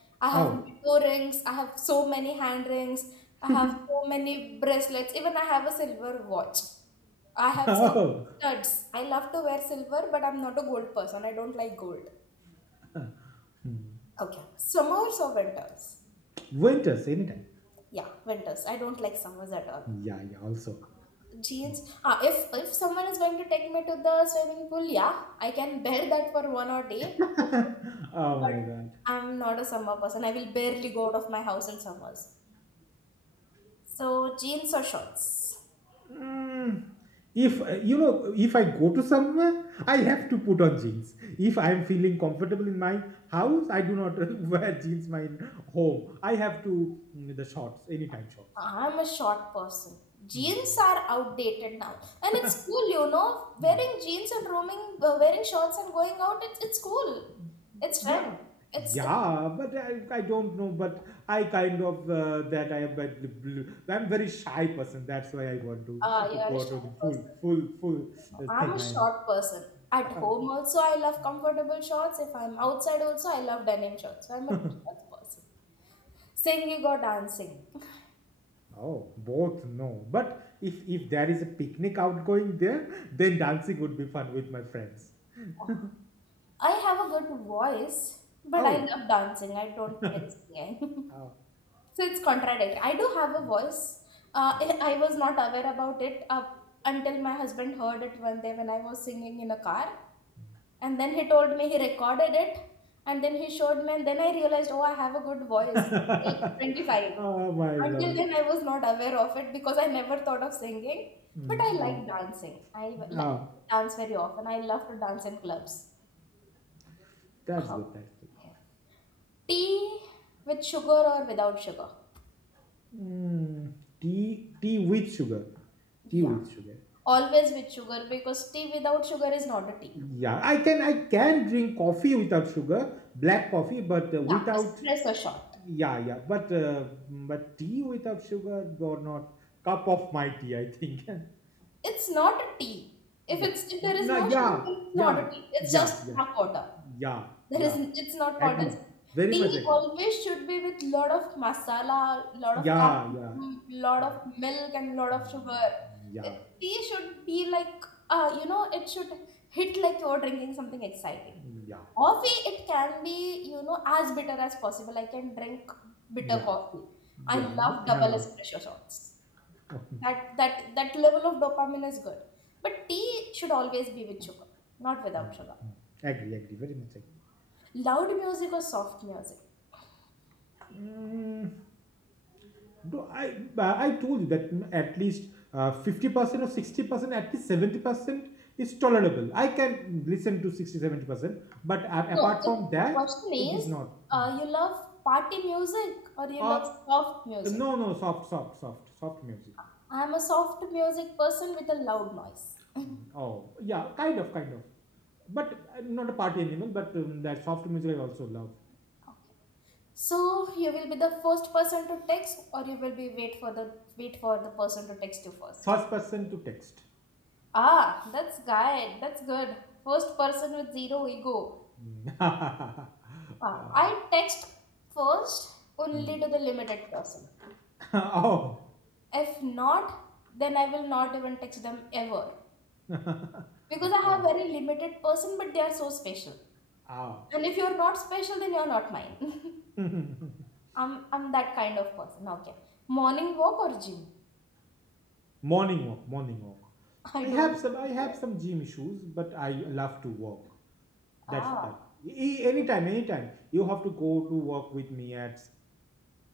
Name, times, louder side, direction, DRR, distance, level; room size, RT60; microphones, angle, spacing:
voice 1, 0.2-3.0 3.4-6.6 7.3-7.9 8.4-12.0 14.2-15.7 17.9-19.8 21.3-27.2 28.3-28.5 29.0-32.1 34.0-35.1 35.4-35.5 48.5-50.0 50.2-57.2 57.8-58.3 58.7-58.9 66.0-67.1 68.5-69.6 69.9-74.6 76.4-78.0 85.6-85.7 86.6-88.1 88.4-90.2 90.5-91.1 92.0-93.8 94.3-96.5 96.8-99.9 100.8-102.6 103.1-105.8 106.2-107.2 107.8-111.0 111.5-113.3 113.7-115.6 117.6-117.8 118.4-118.5 119.5-120.1 120.5-121.9 126.1-126.3 127.1-129.9 134.2-134.4 134.8-135.4 141.8-142.8 143.3-145.2 145.5-146.7 147.5-148.7 149.3-152.9 153.3-155.8 156.2-156.3 156.6-157.7 158.1-159.2 159.5-161.2 162.0-165.6 166.1-166.8 167.3-168.8 170.0-172.2 172.6-174.2 174.8-175.5 177.7-179.3 179.7-179.8 192.1-192.5 192.9-193.6 194.1-194.8 195.0-197.5 199.6-202.3 202.7-203.0 210.0-215.5 217.5-221.5 223.4-224.4 225.0-225.5 225.8-227.3 229.1-230.0 230.3-232.3 233.7-236.3 237.3-239.5 240.7-242.5 242.9-244.0 247.0-247.5 248.0-248.1 251.3-251.7, left 3 dB, 25° left, 6 dB, 1.5 m, -29 dB
voice 2, 7.7-8.2 12.9-13.3 13.6-13.9 16.4-17.4 19.9-20.8 21.6-21.8 27.0-28.9 36.1-36.9 37.3-48.3 50.3-50.5 52.4-52.5 53.6-53.7 57.4-57.5 57.7-58.3 58.9-69.0 70.2-70.3 74.5-74.7 78.7-84.9 85.3-85.9 88.6-88.8 90.0-90.3 91.1-91.3 105.7-106.9 107.2-108.2 111.4-112.0 113.0-113.5 117.5-118.1 122.9-123.7 124.0-125.5 126.1-126.8 129.9-134.7 135.6-139.2 139.6-141.2 143.3-143.5 143.8-144.6 145.0-145.2 145.6-145.9 146.9-147.3 147.6-147.8 148.4-148.7 149.1-149.6 152.6-153.3 156.1-156.4 161.3-161.9 166.2-166.5 167.2-168.2 169.7-170.0 175.2-175.3 175.6-175.7 176.0-176.9 180.6-181.5 182.4-185.2 185.5-188.3 188.6-193.0 193.4-193.9 196.4-196.7 197.4-199.4 203.0-204.6 205.3-208.5 215.6-216.7 221.8-223.7 225.9-226.2 227.4-228.6 232.9-233.5 234.0-234.2 236.9-237.2 239.8-240.3 245.4-246.6 247.2-250.4 251.3-251.7 252.0-255.5, right 1 dB, 15° right, 8 dB, 0.6 m, -30 dB
15.0 x 9.0 x 4.5 m, 0.66 s
head